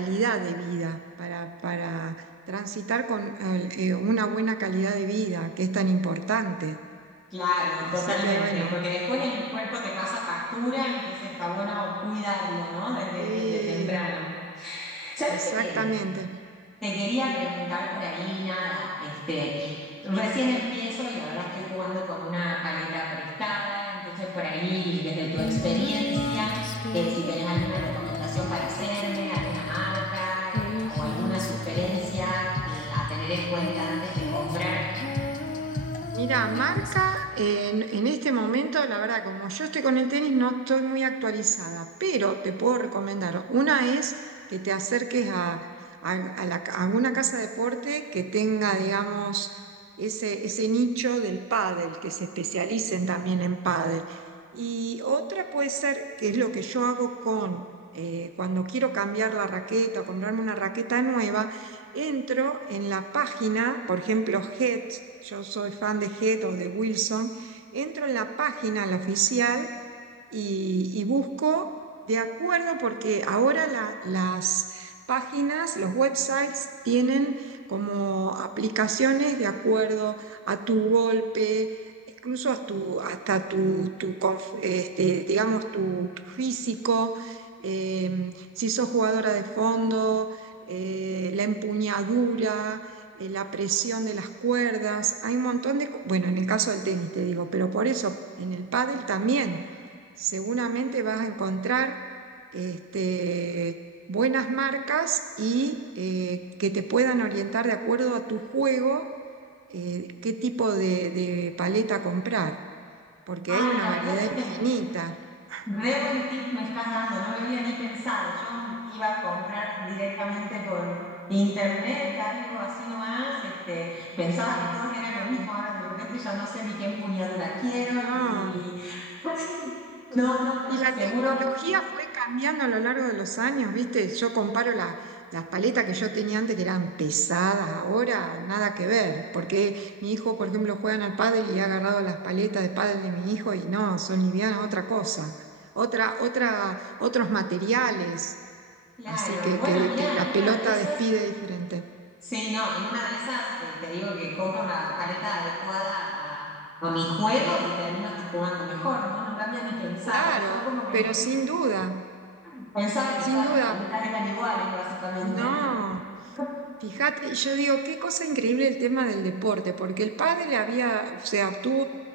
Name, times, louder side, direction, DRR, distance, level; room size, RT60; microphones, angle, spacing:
voice 1, 0.0-6.8 7.9-8.8 13.2-14.0 15.3-16.4 36.1-44.1 44.5-45.7 46.0-49.6 50.0-54.2 54.5-57.6 57.9-69.7 70.3-71.7 72.1-81.7 82.2-99.6 100.2-102.0 102.5-103.8 104.1-109.1 109.7-112.6 113.3-115.2 115.5-115.7 125.1-125.5 128.0-128.6 130.7-131.4 131.6-135.0 135.3-145.3 145.8-148.3 149.1-151.8 160.0-160.7 160.9-162.0 163.2-163.7 165.2-166.0 166.8-171.8, right 5 dB, 85° right, 11 dB, 0.5 m, -27 dB
voice 2, 7.3-14.2 14.5-15.9 16.8-19.8 20.0-34.9 113.5-114.6 115.7-121.0 121.3-129.7 130.1-131.4 149.0-151.0 152.2-156.5 156.8-161.1 162.4-165.7 166.3-166.5, left 1 dB, ahead, -12 dB, 2.3 m, -29 dB
Female singing, 25.4-37.2, left 2 dB, 40° left, 0.7 m, -32 dB
15.5 x 12.0 x 4.9 m, 2.3 s
head